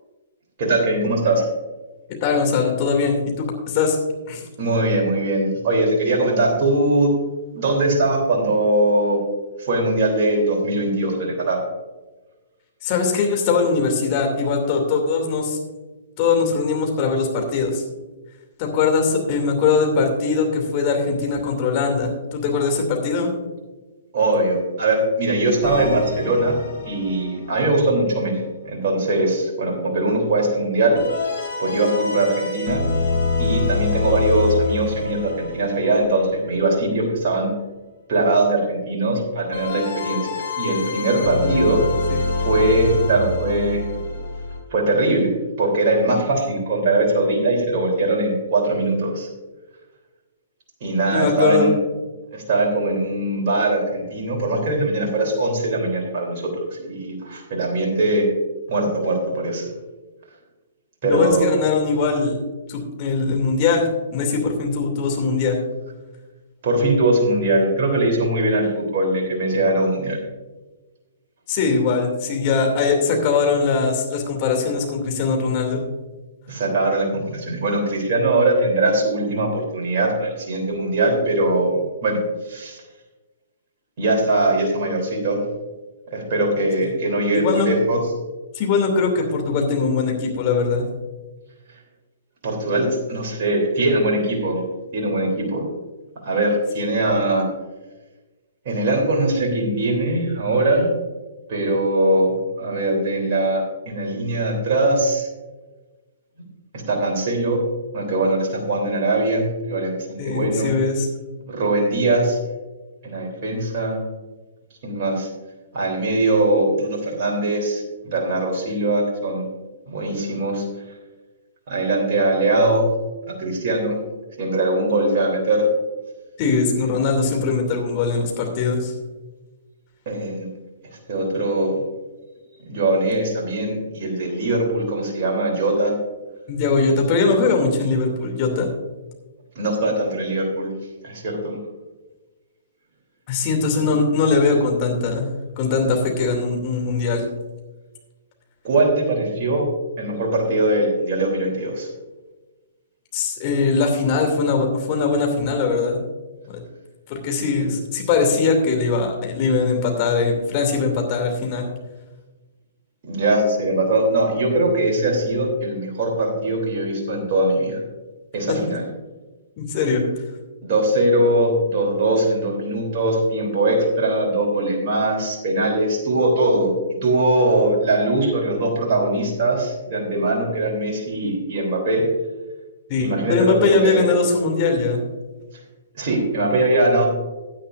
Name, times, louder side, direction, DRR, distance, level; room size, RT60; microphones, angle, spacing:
voice 1, 0.6-1.4 4.6-7.2 7.5-9.2 9.6-11.6 24.1-26.5 26.8-28.4 28.6-31.0 31.6-32.8 33.4-37.5 38.1-40.2 40.6-41.8 42.4-43.9 44.7-49.3 50.8-51.7 52.3-58.3 58.7-59.7 61.0-61.6 66.6-70.2 76.5-82.2 82.5-82.8 84.0-85.4 86.1-88.0 92.4-94.6 94.9-95.7 96.2-97.5 98.6-100.9 101.5-105.3 106.9-107.6 107.9-110.7 111.5-112.4 113.0-114.0 114.8-115.3 115.7-119.5 119.9-120.6 121.7-122.9 123.4-124.0 124.4-125.7 126.8-126.9 130.0-130.5 131.1-131.7 132.7-136.0 139.5-140.7 141.0-141.6 143.7-143.9 148.6-149.6 150.0-151.9 163.1-167.8 168.3-168.9 170.6-176.7 177.0-182.1 183.0-184.0 186.0-187.1, right 2 dB, 45° right, -1 dB, 3.4 m, -21 dB
voice 2, 2.2-4.0 4.3-4.4 12.8-15.6 16.2-17.8 18.6-23.3 41.4-41.6 42.1-42.2 51.1-51.7 61.0-62.4 62.7-65.6 71.5-75.8 86.8-86.9 87.3-87.7 88.5-90.8 110.2-111.1 126.4-128.9 136.5-138.7 143.3-145.3 145.6-147.2 153.1-156.0 156.5-156.6 157.1-161.7 168.5-168.6 169.6-170.0 182.9-185.0, left 4 dB, 35° left, 2 dB, 2.7 m, -21 dB
sound 1, 25.6-28.3 30.9-36.6 39.5-44.6, left 3 dB, 60° left, 4.2 m, -26 dB
16.0 x 9.9 x 2.6 m, 1.2 s
figure-of-eight pair, 115°, 0 cm